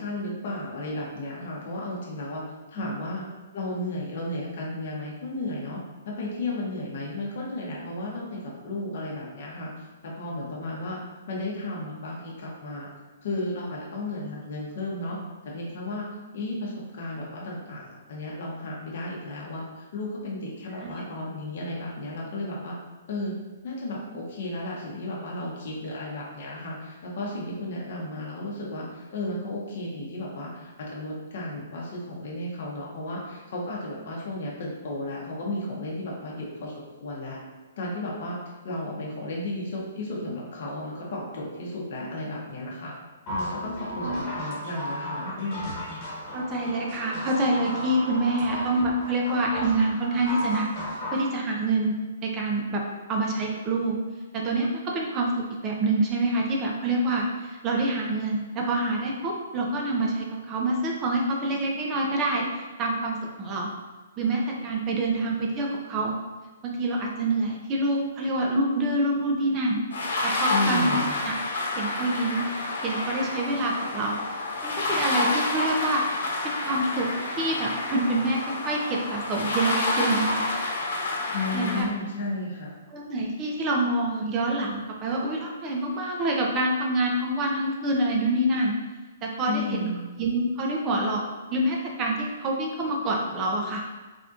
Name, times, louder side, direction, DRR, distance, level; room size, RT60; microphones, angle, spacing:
voice 1, 0.0-2.4 2.7-3.2 3.5-5.8 6.1-9.7 10.0-11.0 11.3-12.9 13.2-15.2 15.4-16.1 16.3-22.8 23.1-23.3 23.6-37.4 37.8-38.4 38.6-42.9 43.3-45.8 70.5-71.2 81.3-82.8 89.5-90.0, left 2 dB, 50° left, -4 dB, 0.7 m, -33 dB
sound 1, 43.3-51.2, equal, 35° left, 1.4 m, -34 dB
voice 2, 46.3-50.7 51.1-51.9 52.2-52.8 53.1-53.9 54.3-63.7 64.2-66.1 66.6-69.8 70.2-71.0 71.2-71.4 71.8-72.5 72.8-76.0 76.4-77.1 77.4-80.5 81.5-81.9 82.9-88.7 89.2-89.8 90.2-91.2 91.5-93.8, right 2 dB, 20° right, -1 dB, 0.4 m, -26 dB
sound 2, 69.9-81.8, left 2 dB, 80° left, 0.9 m, -29 dB
3.4 x 2.6 x 2.3 m, 1.3 s
hypercardioid pair, 165°, 0 cm